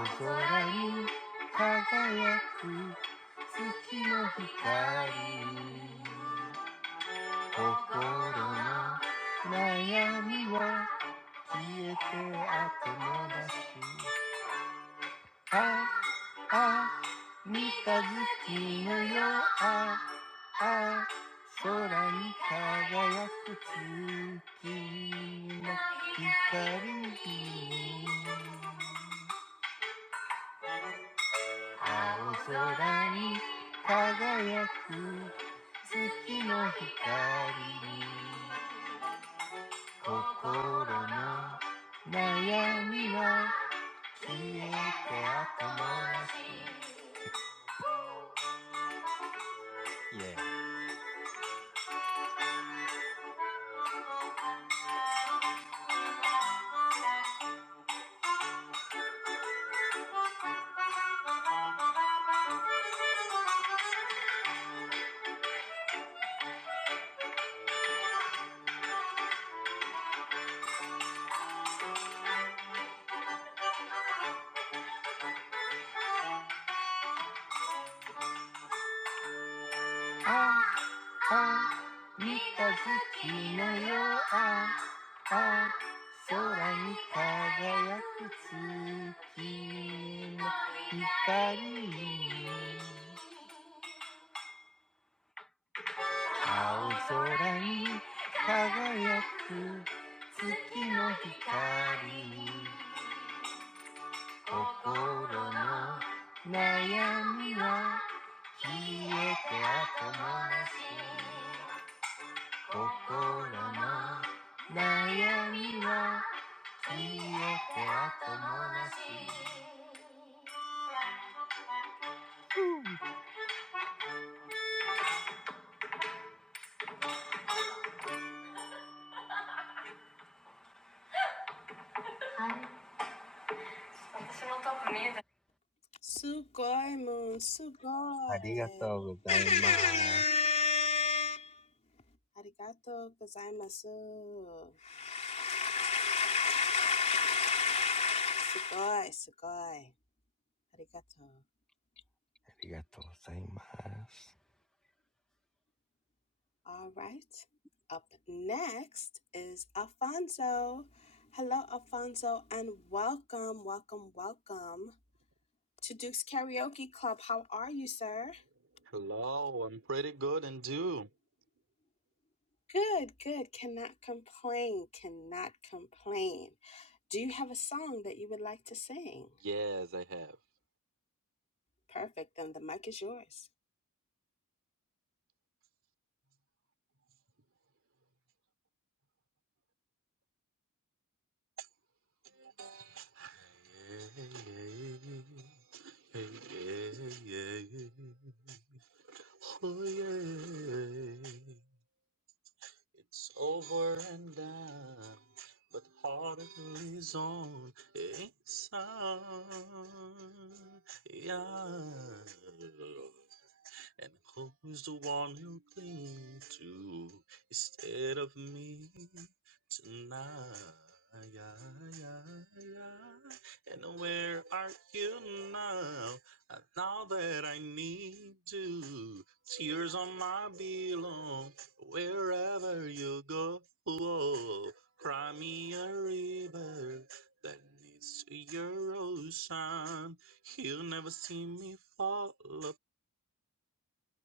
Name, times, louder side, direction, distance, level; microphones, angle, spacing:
voice 1, 0.0-94.8 95.4-95.5 95.7-135.2 138.3-140.2 152.6-154.3, left 1 dB, 5° left, 0.8 m, -36 dB
voice 2, 136.0-139.0 139.3-141.7 142.4-149.9 150.8-151.4 156.7-157.4 157.9-158.0 158.3-159.1 159.3-165.0 165.8-168.4 172.7-179.3 181.9-183.4, left 4 dB, 30° left, 3.4 m, -35 dB
voice 3, 168.9-171.1 179.4-180.4 191.6-191.7 192.3-198.8 199.1-201.6 202.6-202.7 203.1-219.3 219.7-242.8, right 3 dB, 60° right, 2.9 m, -40 dB
head